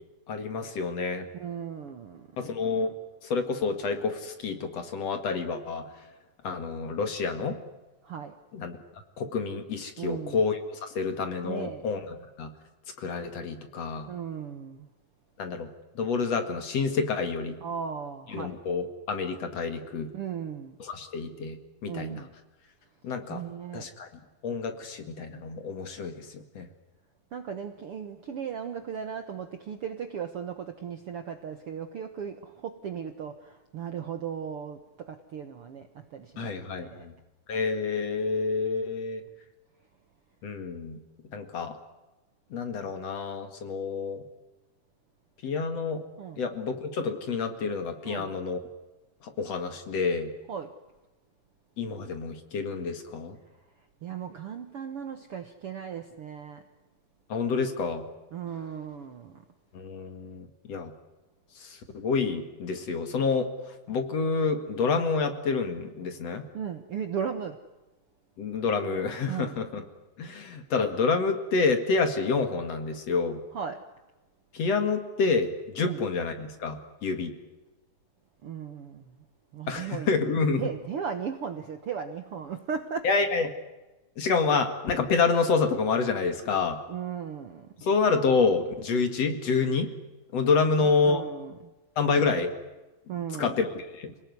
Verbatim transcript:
ありますよね。うん。まあ、その、それこそチャイコフスキーとかそのあたりは、あの、ロシアのはい。なんだろうな国民意識をうん。高揚させるためのね音楽が作られたりとえ。うか、ん。なんだろう、ドボルザークの新世界よりっああ、ていうのもはい。こう、アメリカ大陸うん。を指していて、みたいな。うん。なんか、確ねかに音楽史みたいなのも面白いですよね。なんかね、き、綺麗な音楽だなと思って聴いてる時はそんなこと気にしてなかったですけど、よくよく掘ってみると、なるほど、とかっていうのはね、あったりしまはいすよはいはい。ね。えー、うん。なんか、なんだろうな、その、ピアノ、うん。いや、僕ちょっと気になっているのがピアノのお話で、はい。今でも弾けるんですか？いや、もう簡単なのしか弾けないですね。あ、本当ですか？うーん。うーん、いや、すごいですよ。その、僕、ドラムをやってるんですね。うん。え、ドラム。ドラム。うん。ただ、ドラムって手足よんほんなんですよ。はい。ピアノって10うん。本じゃないですか、指。うん。何本指手、うん。手はにほんですよ。手はにほん。いやいやいや。しかもまあ、なんかペダルの操作とかもあるじゃないですうか。ん。そうなると、じゅういち?じゅうに? もうドラムうのん。さんばいぐらいうん。使ってるんで、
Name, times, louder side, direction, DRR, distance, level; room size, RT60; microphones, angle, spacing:
voice 1, 0.3-1.3 2.4-2.9 3.2-5.8 6.4-7.6 8.5-8.8 9.2-12.5 13.0-14.1 15.4-15.7 16.0-17.5 18.3-20.1 20.8-21.6 21.8-22.2 23.0-23.4 23.7-24.1 24.4-26.7 36.4-37.1 37.5-39.2 40.4-41.0 41.3-41.8 42.5-44.2 45.4-46.0 46.4-48.6 49.2-50.3 51.8-53.4 57.3-58.0 59.7-60.9 61.6-63.5 63.9-66.4 68.4-69.8 70.2-73.4 74.5-77.3 79.7-80.6 83.0-83.5 84.2-86.8 87.8-89.9 90.3-91.2 92.0-92.5 93.4-94.1, left 4 dB, 50° left, 7 dB, 2.8 m, -28 dB
voice 2, 1.3-2.5 8.0-8.3 10.0-10.4 11.4-11.9 14.1-14.9 17.6-18.6 20.1-20.8 21.9-22.3 23.3-23.9 27.3-37.1 46.2-46.4 48.0-48.4 50.5-50.7 54.0-56.6 58.3-59.4 66.5-67.6 69.3-69.6 73.5-73.8 75.8-76.0 78.4-79.1 79.5-80.1 80.6-83.1 86.9-87.7 90.6-91.6 93.1-93.6, right 7 dB, 60° right, 8 dB, 1.6 m, -36 dB
27.5 x 19.0 x 9.6 m, 1.1 s
omnidirectional pair, 4.2 m